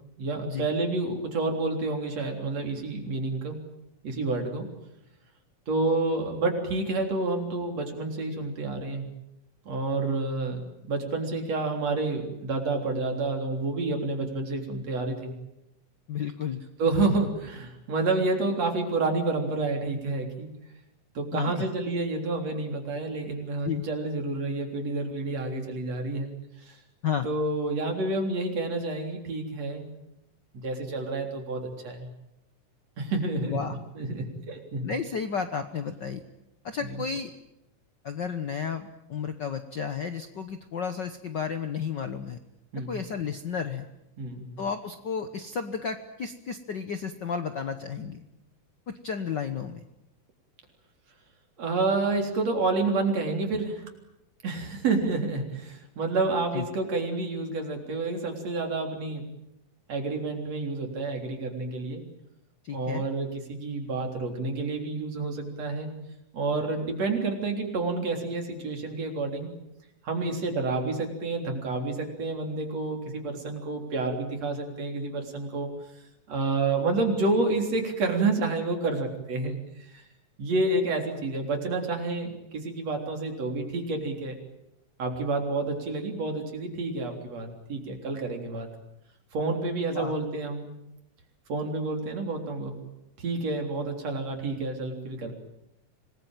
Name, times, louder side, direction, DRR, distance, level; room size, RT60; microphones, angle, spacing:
voice 1, 0.2-3.6 4.0-4.7 5.7-9.1 9.7-15.3 16.8-20.5 21.1-26.3 26.6-26.8 27.2-29.9 30.6-32.1 33.0-34.9 36.9-37.0 42.7-42.9 44.2-44.5 51.6-53.9 54.4-59.2 59.9-62.0 62.7-65.9 66.3-69.5 70.0-75.7 76.3-80.0 80.4-84.4 85.0-88.7 89.3-90.7 91.5-92.8 93.2-95.4, right 3 dB, 55° right, 3 dB, 4.7 m, -29 dB
voice 2, 16.1-16.6 21.3-21.7 23.6-23.8 27.0-27.3 33.5-33.8 34.8-36.2 36.6-37.3 38.0-42.4 42.8-43.9 44.6-48.2 48.9-49.8 56.5-56.7 62.6-63.0 66.5-66.6 89.9-90.1, left 6 dB, 85° left, 9 dB, 0.9 m, -32 dB
26.0 x 20.5 x 9.0 m, 0.86 s
omnidirectional pair, 3.7 m